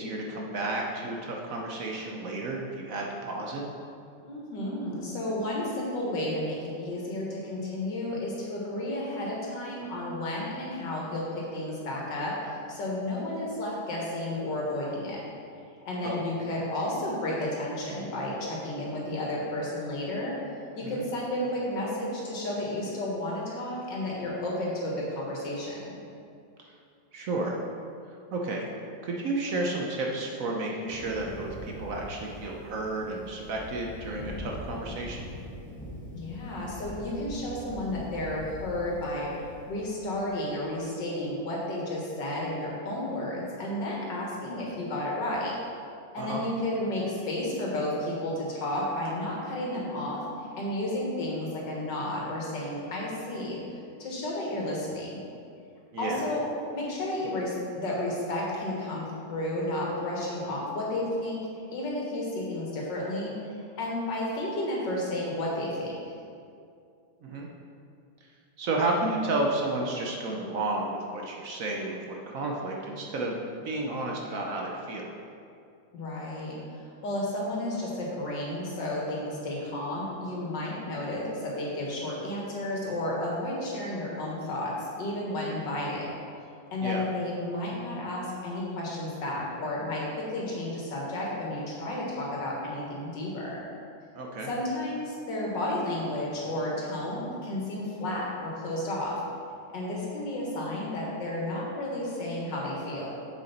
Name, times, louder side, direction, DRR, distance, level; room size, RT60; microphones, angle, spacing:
voice 1, 0.0-3.6 16.0-16.2 20.8-21.0 27.1-27.6 28.3-28.7 29.0-35.3 46.2-46.4 55.9-56.2 67.2-67.5 68.6-75.1 86.8-87.1 94.1-94.5, right 2 dB, 60° right, 0 dB, 1.1 m, -32 dB
voice 2, 4.2-15.2 15.9-20.4 20.8-25.9 36.1-45.5 46.1-50.2 50.6-53.6 54.0-55.2 56.0-56.4 56.7-63.3 63.8-65.9 75.9-86.1 86.7-93.6 94.4-99.2 99.7-103.1, left 1 dB, 85° left, -4 dB, 2.2 m, -32 dB
Thunder, 30.9-40.5, equal, 15° left, 0.7 m, -43 dB
6.8 x 6.6 x 4.2 m, 2.4 s
omnidirectional pair, 1.9 m